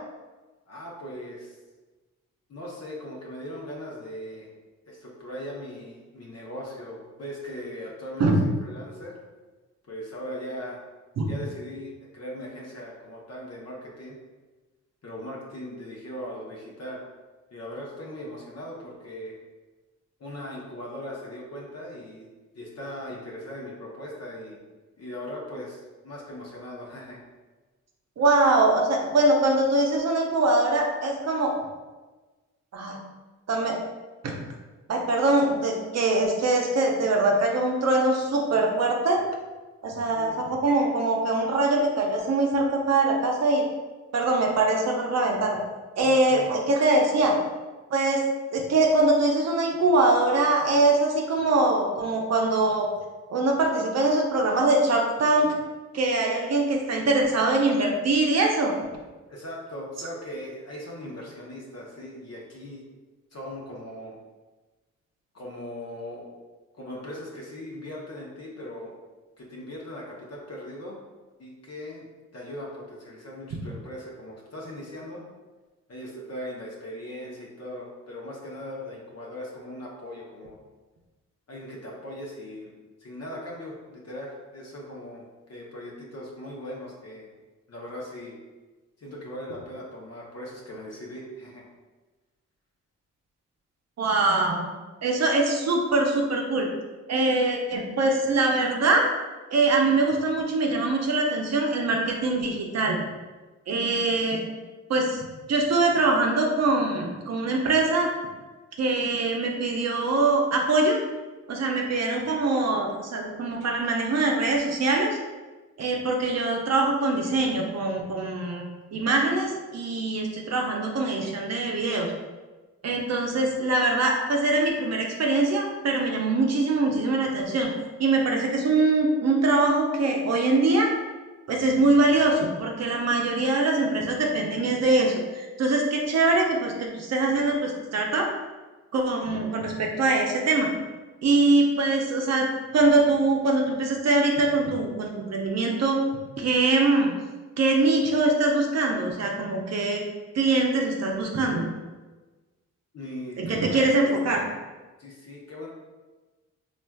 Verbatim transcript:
Ah, pues, no sé, como que me dieron ganas de estructurar ya mi, mi negocio. Ves que actualmente soy freelancer, pues ahora ya, ya decidí crear mi agencia como tal de marketing, pero marketing dirigido a lo digital. Y la verdad estoy muy emocionado porque una incubadora se dio cuenta y, y está interesada en mi propuesta y, y la verdad pues más que emocionado. Wow, o sea, bueno, cuando tú dices una incubadora es como, ay, dame- ay, perdón, de- que es que es que de verdad cayó un trueno súper fuerte. O sea, eso fue como, como que un rayo que cayó así muy cerca acá de la casa y, perdón, me paré a cerrar la ventana. Ok. Eh, ¿qué te decía? Pues eh, que cuando tú dices una incubadora es así como, como cuando uno participa en esos programas de Shark Tank, que hay alguien que está interesado en invertir y eso. Exacto, claro que ahí son inversionistas, ¿sí? Y aquí son como, como, como empresas que sí invierten en ti, pero que te invierten a capital perdido y que te ayudan a potencializar mucho tu empresa. Como tú estás iniciando, ellos te traen la experiencia y todo, pero más que nada la incubadora es como un apoyo, como alguien que te apoye sin, sin nada a cambio, literal. Esos son como que proyectitos muy buenos que la verdad sí siento que vale la pena tomar, por eso es que me decidí. Wow, eso es súper, súper cool. Eh, pues la verdad, eh, a mí me gusta mucho y me llama mucho la atención el marketing digital. Eh, pues yo estuve trabajando con, con una empresa que me pidió apoyo, o sea, me pidieron como, o sea, como para el manejo de redes sociales, eh, porque yo trabajo con diseño, con, con imágenes y estoy trabajando con edición de videos. Entonces, la verdad, pues era mi primera experiencia, pero me llamó muchísimo, muchísimo la atención y me parece que es un, un trabajo que hoy en día pues es muy valioso porque la mayoría de las empresas dependen es de eso. Entonces, qué chévere que pues que tú estés haciendo tu startup con, con respecto a ese tema. Y pues, o sea, cuando tú, cuando tú empezaste ahorita con tu, con tu emprendimiento, ¿qué, mm, qué nicho estás buscando? O sea, como qué clientes estás buscando, Ni ¿en qué te quieres enfocar? sí, sí, qué bueno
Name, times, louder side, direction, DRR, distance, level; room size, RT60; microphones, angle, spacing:
voice 1, 0.7-1.6 2.5-4.5 4.9-9.2 9.9-10.8 11.3-14.2 15.0-17.0 17.5-19.4 20.2-22.3 22.5-24.6 25.0-27.2 40.1-40.4 46.0-46.5 59.3-62.8 63.3-64.2 65.3-66.3 66.7-68.9 69.4-71.0 71.4-72.1 72.3-75.2 75.9-80.6 81.5-82.7 83.0-87.3 87.7-88.4 89.0-91.6 152.9-153.9 154.2-154.5 155.0-155.7, left 1 dB, 50° left, -3 dB, 0.8 m, -39 dB
voice 2, 28.2-31.5 32.7-33.0 33.5-33.8 34.2-34.3 34.9-39.2 39.8-43.6 44.1-45.6 46.0-47.4 47.9-48.2 48.5-52.9 53.3-55.5 55.9-58.7 94.0-94.6 95.0-96.7 97.1-99.1 99.5-103.0 103.7-104.4 104.9-108.1 108.8-111.0 111.5-115.2 115.8-118.7 118.9-122.1 122.8-127.7 128.0-130.9 131.5-138.3 138.9-140.7 141.2-146.0 146.4-147.1 147.6-150.0 150.3-151.6 153.4-154.4, right 2 dB, 50° right, 1 dB, 0.6 m, -23 dB
3.2 x 2.5 x 2.2 m, 1.2 s
supercardioid pair, 55°, 33 cm